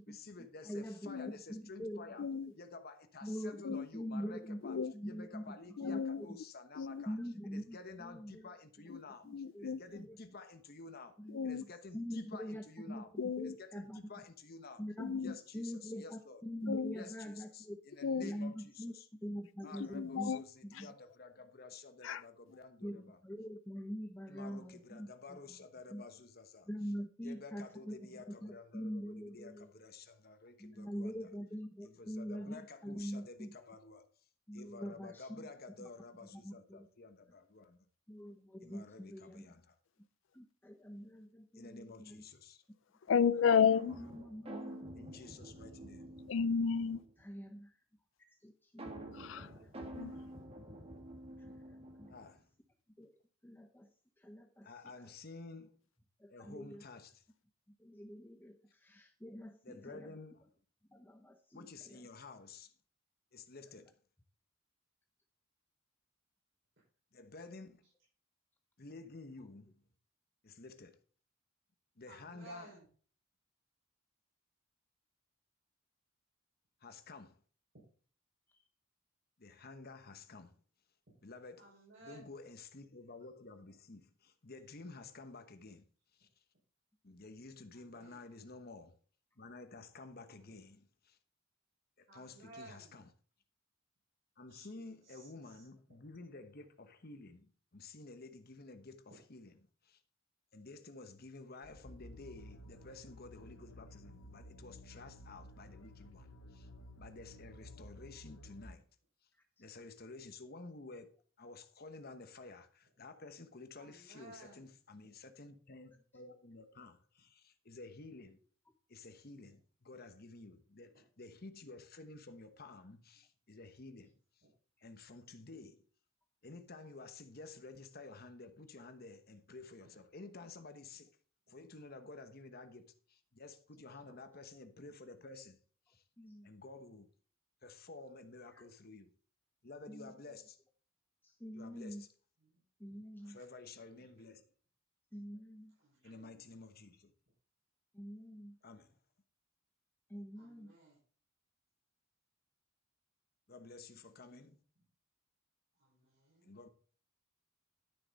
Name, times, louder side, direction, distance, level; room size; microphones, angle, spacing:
voice 1, 0.0-2.3 2.5-4.8 5.0-7.2 7.5-9.3 9.6-13.1 13.4-14.8 15.2-16.4 16.9-19.1 19.6-23.2 24.3-26.7 27.2-31.3 31.8-34.1 34.5-37.8 38.6-39.7 41.5-42.6 45.0-46.1 52.1-52.5 54.6-55.8 56.3-57.2 59.6-60.5 61.5-62.7 63.3-64.0 67.1-67.9 68.8-69.8 70.4-71.0 72.0-72.7 76.8-77.4 79.4-80.6 81.2-81.6 82.0-85.8 86.1-86.3 87.0-89.0 89.4-91.2 92.0-93.1 94.4-99.5 99.8-100.0 100.5-106.7 107.0-108.9 109.6-118.4 118.9-124.1 124.8-125.9 126.4-131.1 131.5-135.6 135.9-136.0 136.4-137.1 137.6-139.1 139.6-140.6 141.5-142.1 143.3-144.5 146.0-147.1 148.6-149.0 153.5-154.6 156.4-156.7, left 3 dB, 50° left, 1.1 m, -52 dB
voice 2, 0.7-2.1 2.5-2.6 3.2-4.6 4.9-6.4 7.1-8.5 9.3-10.2 11.2-13.1 13.4-14.0 14.8-17.8 18.2-18.9 19.2-20.3 20.6-20.9 22.8-25.4 25.9-26.0 26.7-27.9 28.4-29.7 30.6-33.5 34.5-35.5 35.8-35.9 36.3-36.9 38.1-39.5 40.3-42.2 43.4-44.8 47.2-47.7 48.3-49.3 51.4-51.5 52.0-52.1 53.0-53.2 53.4-53.9 54.2-54.7 56.2-56.8 57.7-60.2 60.9-62.1 78.5-78.6 136.2-136.5 139.9-140.1 141.2-142.1 142.8-143.4 145.1-145.7 147.9-148.6 150.1-150.7, equal, 10° left, 0.7 m, -45 dB
voice 3, 2.2-2.5 3.6-3.9 4.6-4.9 5.8-6.2 6.8-7.1 8.9-9.0 9.3-9.8 11.3-11.6 13.2-13.5 15.0-15.3 16.7-17.0 18.0-18.3 19.8-20.4 22.0-22.2 43.1-44.0 46.3-47.0 49.1-49.5 50.0-50.1, left 6 dB, 65° left, 0.4 m, -32 dB
sound 1, 43.5-47.2 48.8-52.4, right 1 dB, 30° right, 1.7 m, -49 dB
voice 4, 72.0-72.9 81.6-82.2 83.6-83.7 87.7-88.2 90.3-90.6 92.1-93.0 94.5-95.7 99.1-99.2 113.8-114.7 124.4-124.5 134.0-134.1 142.4-142.5 143.2-143.4 145.8-146.4 150.4-151.0 155.8-156.5, right 2 dB, 65° right, 5.5 m, -58 dB
sound 2, 101.6-108.7, equal, 90° left, 1.8 m, -54 dB
12.0 x 6.7 x 4.1 m
head